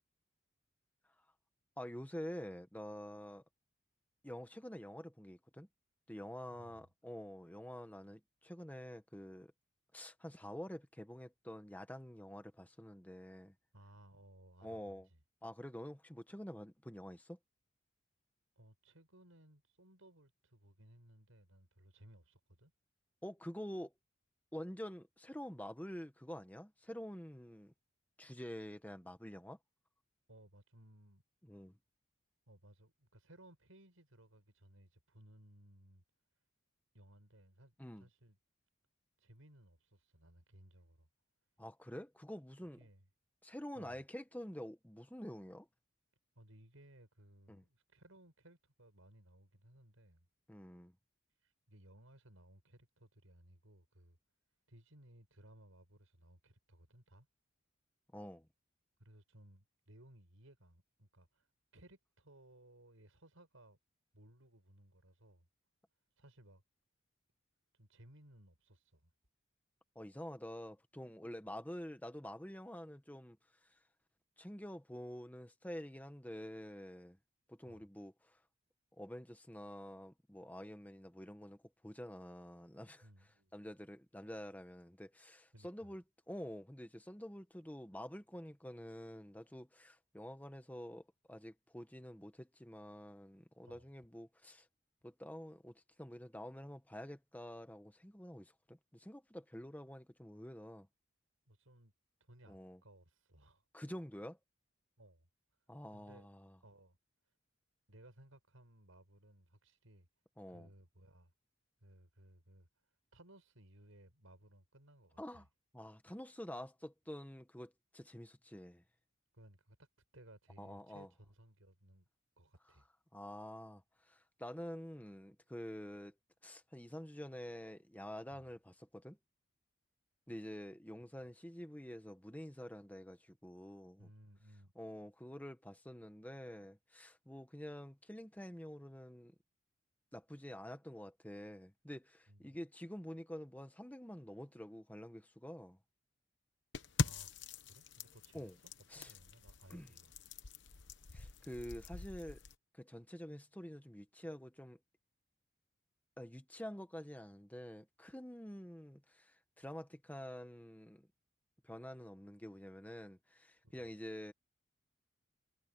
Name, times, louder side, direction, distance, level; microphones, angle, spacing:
voice 1, 1.8-3.4 4.2-5.7 6.1-9.5 9.9-13.5 14.6-15.1 15.4-17.4 23.2-23.9 24.5-27.7 28.2-29.6 31.5-31.7 37.8-38.1 41.6-42.8 43.4-45.7 47.5-47.6 50.5-50.9 58.1-58.5 69.9-73.4 74.4-77.2 77.5-78.4 78.9-81.6 81.8-83.0 83.5-94.7 95.0-100.9 102.5-102.8 103.7-104.4 105.7-106.5 110.4-110.7 115.2-115.4 115.7-118.8 120.6-121.1 123.1-126.1 126.4-129.2 130.3-134.1 134.8-139.3 140.1-145.8 148.3-148.5 148.9-149.1 149.7-149.9 151.1-152.4 152.7-154.8 156.2-161.1 161.6-164.3, equal, 10° left, 1.2 m, -48 dB
voice 2, 6.5-6.9 13.7-15.2 18.6-22.7 30.3-31.2 32.5-36.0 36.9-38.4 39.2-41.1 42.7-43.1 43.7-44.0 46.3-50.3 51.4-54.2 54.7-57.3 59.0-61.5 61.7-63.8 64.1-65.5 66.2-66.6 67.7-69.1 77.6-77.9 83.0-83.5 85.5-85.9 93.7-93.9 101.5-101.9 102.2-103.6 105.0-105.3 105.9-106.3 106.6-107.0 107.9-110.1 110.5-111.3 111.8-112.7 113.1-115.5 119.3-119.9 120.1-122.1 122.4-122.9 128.3-128.5 134.0-134.7 142.3-142.6 147.0-147.4 147.7-150.1 163.6-163.9, right 1 dB, 85° right, 6.4 m, -61 dB
sound 1, 146.7-152.5, left 3 dB, 60° left, 1.0 m, -43 dB
head